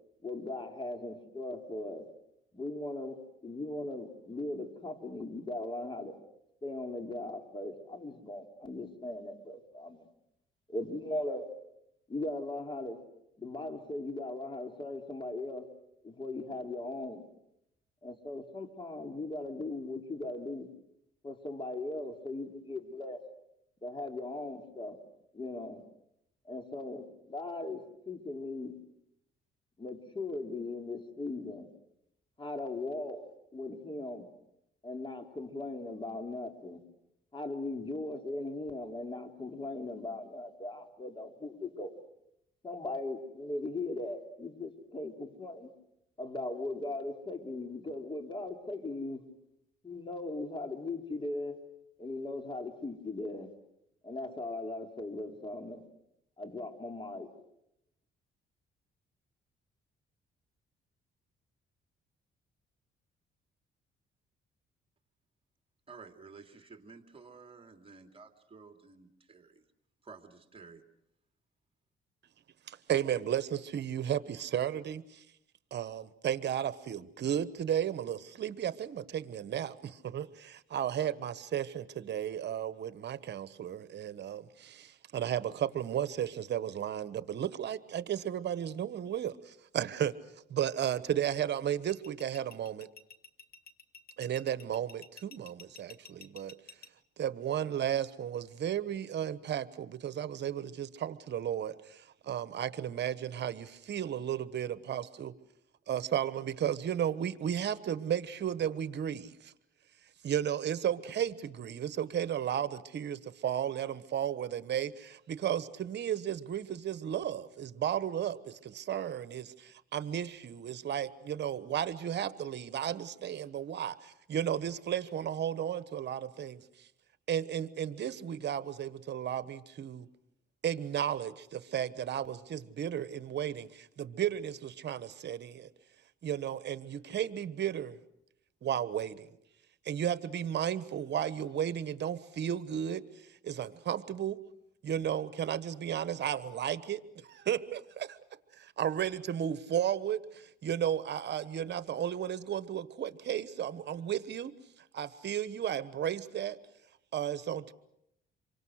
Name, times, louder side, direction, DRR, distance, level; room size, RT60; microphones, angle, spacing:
voice 1, 0.2-2.1 2.5-6.2 6.6-10.1 10.7-11.4 12.1-13.0 13.4-15.7 16.0-17.2 18.0-20.7 21.2-23.2 23.8-25.0 25.3-25.8 26.4-27.8 28.1-28.8 29.8-31.7 32.4-34.3 34.8-36.8 37.3-42.0 42.6-45.7 46.2-49.2 49.8-51.6 52.0-53.5 54.0-55.8 56.4-57.3, left 2 dB, 25° left, 5 dB, 3.4 m, -39 dB
voice 2, 65.9-69.6 70.0-70.8, right 4 dB, 30° right, 5 dB, 2.9 m, -52 dB
voice 3, 72.7-75.2 75.7-90.2 90.5-92.9 94.2-96.5 97.2-105.3 105.9-109.5 110.2-126.9 127.3-130.1 130.6-135.7 136.2-138.0 138.6-139.3 139.8-144.4 144.8-148.2 148.6-154.5 154.9-156.6 157.1-157.7, right 10 dB, 60° right, 14 dB, 1.2 m, -34 dB
Glass and metal, 91.5-96.9, left 5 dB, 50° left, 1.4 m, -51 dB
27.5 x 24.0 x 6.4 m, 0.78 s
cardioid pair, 90°, 20 cm